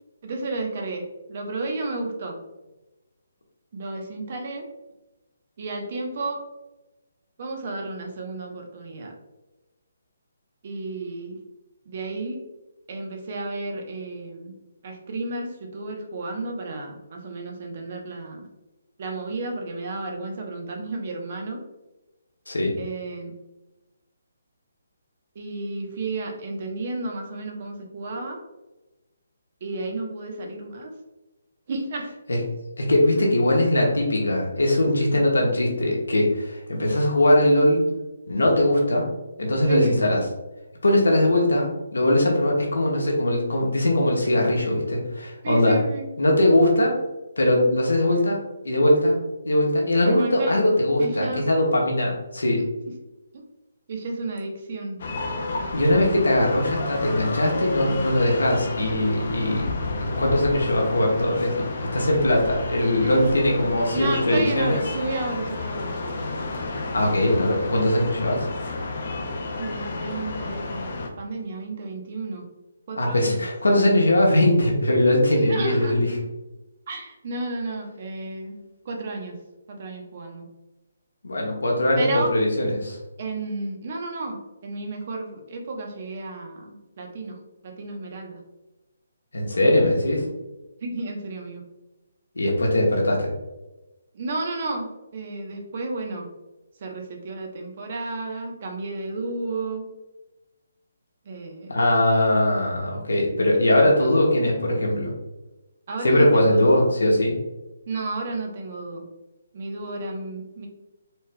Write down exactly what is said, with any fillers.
Este se lo descargué, lo probé y no me gustó. Lo desinstalé y al tiempo vamos a darle una segunda oportunidad. Y de ahí empecé a ver eh, a streamers, youtubers jugando para más o menos entender la, la movida, porque me daba vergüenza preguntarle a mi hermano. Sí. Eh, y fui a- entendiendo más o menos cómo se jugaba y de ahí no pude salir más. Eh, es que viste que igual es la típica, es un chiste no tan chiste, que empezás a jugar al LOL, no te gusta, entonces lo Sí, desinstalás. Después lo instalás de vuelta, lo volvés a probar, es como, no sé, como el- como- dicen como el cigarrillo, ¿viste? sí, sí, Onda, sí. no te gusta, pero lo haces de vuelta y de vuelta y de vuelta, y en Y de algún momento vuelta algo te y gusta, que es ya, la dopamina, sí. y ya es una adicción. Y una vez que te agarró, ya está, te enganchaste, no, no lo dejas. Y, y ¿cuántos años llevas jugando? Estás en plata. El LOL tiene como No, ciento estoy en oro, ediciones. subí a oro, subí a oro. Ah, ok, bueno, ¿cuántos años llevas? Eh, veinte, pandemia, veinte veintiuno, Ah, cuatro pues, años. ¿cuántos años llevas? Veinte, pero el LOL tiene diez, le dije. No, no, no, eh, cuatro años, cuatro años jugando. Bueno, cuatro años, cuatro Pero ediciones. en, no, no, no, en mi mejor época llegué a Latino, Latino Esmeralda. ¿En serio me decís? Sí, en serio, amigo. Y después te despertaste. No, no, no. eh, después, bueno, se reseteó la temporada, cambié de dúo. eh, Ah, ok. Pero, ¿y ahora tu dúo quién es, por ejemplo? ahora ¿Siempre no juegas tengo en dúo, dúo. sí o sí? No, ahora no tengo dúo. Mi dúo era mi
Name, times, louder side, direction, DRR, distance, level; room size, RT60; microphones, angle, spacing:
voice 1, 0.2-1.0 1.3-2.4 3.7-4.6 5.6-6.4 7.4-9.1 10.6-11.4 11.9-12.4 12.9-14.5 14.8-18.5 19.0-21.6 22.8-23.3 25.3-28.4 29.6-30.9 31.7-32.1 39.7-40.0 45.4-46.1 50.0-50.5 51.0-51.5 53.3-53.4 53.9-55.0 63.0-63.3 63.9-66.3 69.6-72.4 72.9-73.4 75.3-75.9 76.9-78.6 78.8-79.3 79.7-80.4 82.0-82.3 83.2-87.4 87.6-88.4 90.8-91.6 94.1-96.3 96.8-99.8 101.3-101.7 103.5-104.3 105.9-106.9 107.9-109.0 109.5-110.7, right 2 dB, 45° right, 1 dB, 0.9 m, -32 dB
voice 2, 32.8-37.8 38.3-39.1 39.4-40.2 40.8-45.8 46.2-46.9 47.4-48.4 48.6-49.2 49.4-52.6 55.7-59.7 60.0-61.6 61.9-64.8 66.9-68.5 73.0-76.2 81.2-83.0 89.3-90.2 92.3-93.3 101.7-105.1 106.0-107.3, left 1 dB, 80° left, -1 dB, 1.2 m, -21 dB
sound 1, 55.0-71.1, left 2 dB, 55° left, 0.6 m, -31 dB
4.4 x 3.1 x 2.2 m, 1.0 s
figure-of-eight pair, 145°, 0 cm